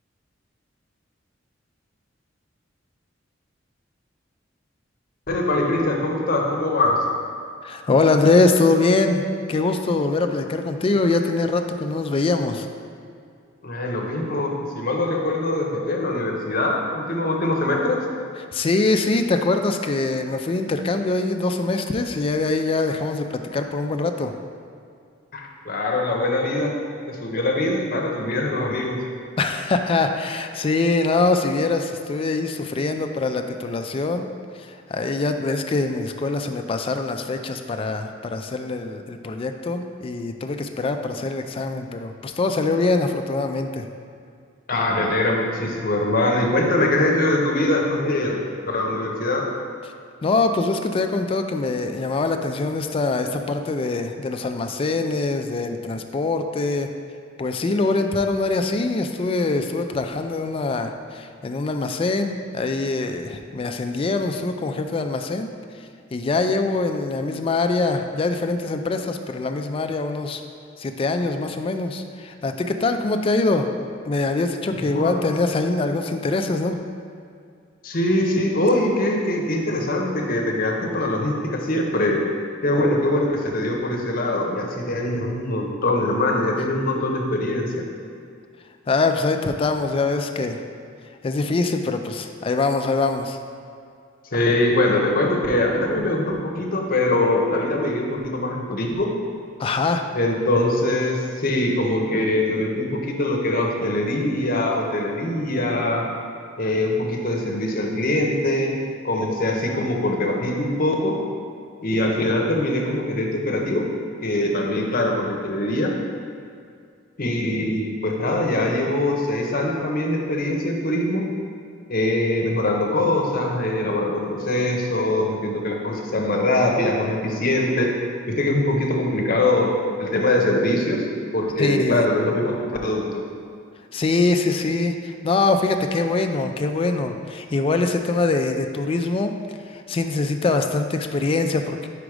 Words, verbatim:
Vale, Cristian, ¿cómo estás? ¿Cómo vas? Hola Andrés, ¿todo bien? Qué gusto volver a platicar contigo. Ya tenía rato que no nos veíamos. Eh, lo mismo, si mal no recuerdo, ¿desde qué? ¿La universidad? ¿Últimos, últimos semestres? Sí, sí, ¿te acuerdas que me fui de intercambio ahí dos semestres y ya de ahí ya dejamos de platicar por un buen rato? Claro, la buena vida. Te subió la vida y claro, te olvidas de los amigos. Sí, no, si vieras, estuve ahí sufriendo para la titulación. Ahí ya ves que en mi escuela se me pasaron las fechas para, para hacer el, el proyecto y tuve que esperar para hacer el examen, pero pues todo salió bien, afortunadamente. Ah, me alegra muchísimo, hermano. Y cuéntame, ¿qué has hecho de tu vida después de para la universidad? No, pues ves que te había contado que me llamaba la atención esta, esta parte de, de los almacenes, del transporte. Pues sí, logré entrar a un área así. Estuve, estuve trabajando en una, en un almacén. Ahí eh, me ascendieron, estuve como jefe de almacén. Y ya llevo en la misma área, ya diferentes empresas, pero en la misma área unos siete años más o menos. ¿A ti qué tal? ¿Cómo te ha ido? Me habías dicho que igual tenías ahí algunos intereses, ¿no? Sí, sí, oye, qué, qué, qué interesante que te quedaste con la logística siempre. Qué bueno, qué bueno que se te dio por ese lado. Ya siete años es un montón, hermano, ya tienes un montón de experiencia. Ah, pues ahí tratamos, ya ves que es difícil, pero pues ahí vamos, ahí vamos. Sí, bueno, te cuento que a mí también me gusta un poquito, pero la vida me dio un poquito más en turismo. Ajá. Entonces, sí, como que me metí un poquito en lo que era hostelería, hotelería, eh, un poquito de servicio al cliente, comencé así como por debatir un poco y al final terminé como gerente operativo, que también, claro, con hostelería. Y pues nada, ya llevo seis años también de experiencia en turismo, eh, mejorando cosas, eh, elaborando procesos, haciendo que las cosas sean más rápidas, más eficientes. Viste que es un poquito complicado el tema de servicios, porque claro, no es lo Sí. mismo que un producto. Sí, sí, sí. No, fíjate qué bueno, qué bueno. Igual ese tema de, de turismo sí necesita bastante experiencia porque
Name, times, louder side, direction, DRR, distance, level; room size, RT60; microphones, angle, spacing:
voice 1, 5.3-7.0 13.6-18.0 25.3-26.8 27.1-29.0 44.7-49.5 74.9-75.3 77.8-82.2 82.6-87.8 94.3-99.1 100.1-106.0 106.6-108.7 109.0-111.2 111.8-113.9 114.2-115.9 117.2-121.3 121.9-127.9 128.3-131.1 131.3-133.2, left 1 dB, 50° left, 1 dB, 0.7 m, -22 dB
voice 2, 7.6-9.2 9.5-12.7 18.5-24.3 29.4-34.2 34.9-43.9 50.2-56.9 57.4-65.5 66.1-70.4 70.8-73.7 74.1-76.8 88.9-90.6 91.2-93.4 99.6-100.1 131.6-132.1 133.9-139.3 139.7-141.9, left 3 dB, 30° left, 6 dB, 0.3 m, -23 dB
5.0 x 4.9 x 4.8 m, 2.3 s
head